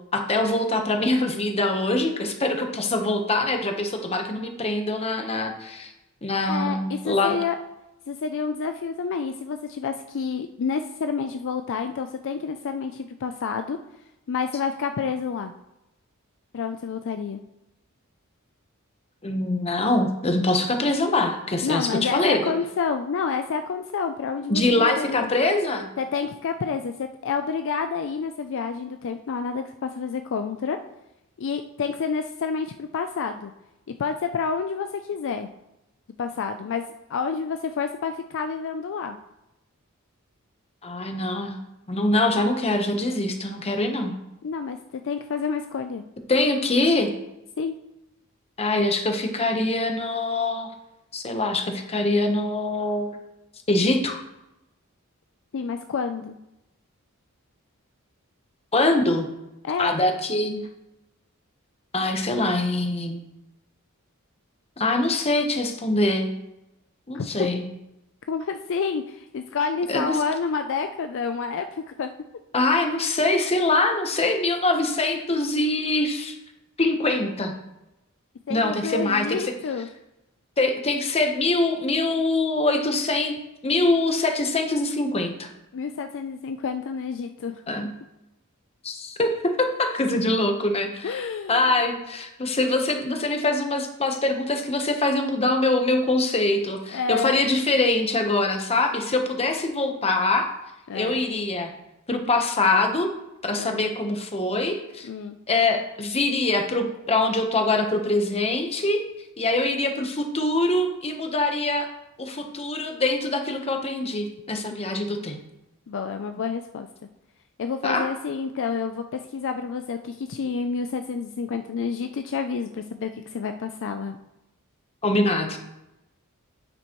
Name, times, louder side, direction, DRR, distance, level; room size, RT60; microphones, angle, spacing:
voice 1, 0.1-5.9 6.2-7.4 19.2-22.5 24.5-25.9 40.8-41.6 41.9-44.1 46.3-47.1 48.6-50.7 51.1-53.2 53.7-54.2 58.7-59.3 59.8-60.6 61.9-63.2 64.8-66.3 67.1-67.6 69.9-70.2 72.5-76.4 76.8-77.5 78.5-79.5 80.6-83.3 83.6-85.5 87.7-87.9 88.8-91.2 91.5-100.5 100.9-101.7 102.1-103.1 103.4-105.1 105.5-109.0 109.4-111.9 112.2-115.4 117.8-118.0 125.0-125.6, left 2 dB, 30° left, 4 dB, 1.0 m, -23 dB
voice 2, 6.5-7.6 8.1-13.8 14.3-15.5 16.5-17.4 21.6-25.3 26.0-30.8 31.4-33.5 34.0-35.5 36.2-36.8 37.1-39.2 44.4-46.0 47.6-47.7 55.5-56.4 59.6-59.9 67.1-67.5 68.3-72.1 78.5-79.9 85.7-87.6 91.0-91.8 96.9-97.4 100.9-101.2 103.6-103.8 105.1-105.4 115.9-116.9 117.6-124.2, left 5 dB, 60° left, 7 dB, 0.4 m, -29 dB
9.0 x 7.7 x 3.0 m, 0.92 s
head